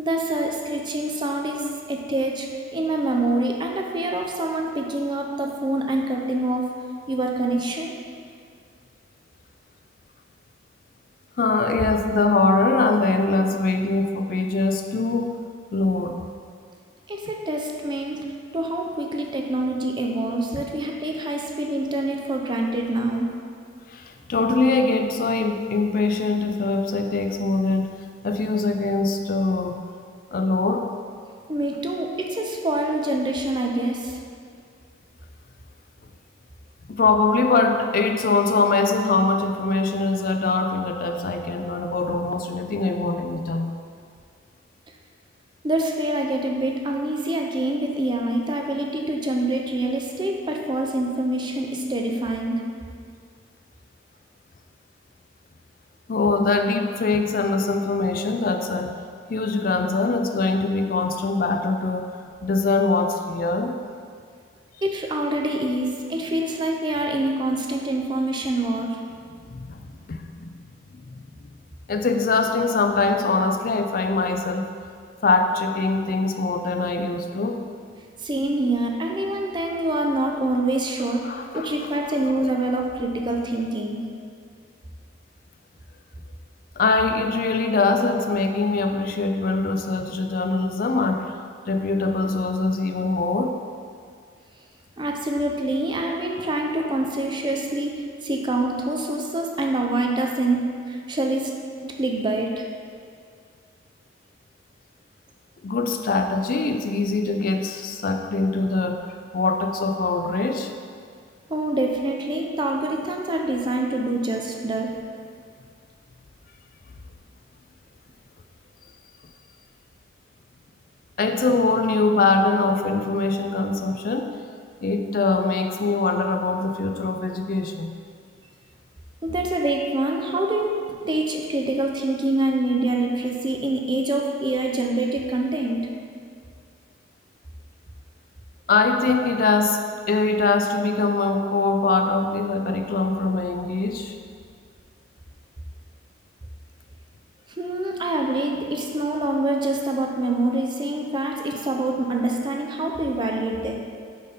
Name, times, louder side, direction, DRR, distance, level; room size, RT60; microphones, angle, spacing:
voice 1, 0.0-2.5 2.7-6.7 7.1-7.9 17.1-18.2 18.5-23.3 31.5-34.2 45.6-52.6 64.8-69.0 78.2-84.0 95.0-101.5 101.8-102.7 111.5-114.9 129.2-130.8 131.0-135.8 147.6-153.7, right 1 dB, 25° right, 2 dB, 0.5 m, -25 dB
voice 2, 11.4-15.3 15.7-16.2 23.9-27.9 28.2-29.8 30.3-30.9 36.9-43.7 56.1-58.9 59.3-62.1 62.4-63.7 69.5-70.6 70.9-71.1 71.9-74.7 75.2-77.6 81.2-81.7 86.8-91.3 91.7-93.5 105.6-109.1 109.3-110.7 121.2-124.3 124.8-127.9 138.7-139.8 140.1-144.1, left 3 dB, 50° left, 6 dB, 0.4 m, -22 dB
5.0 x 4.4 x 5.0 m, 2.2 s
head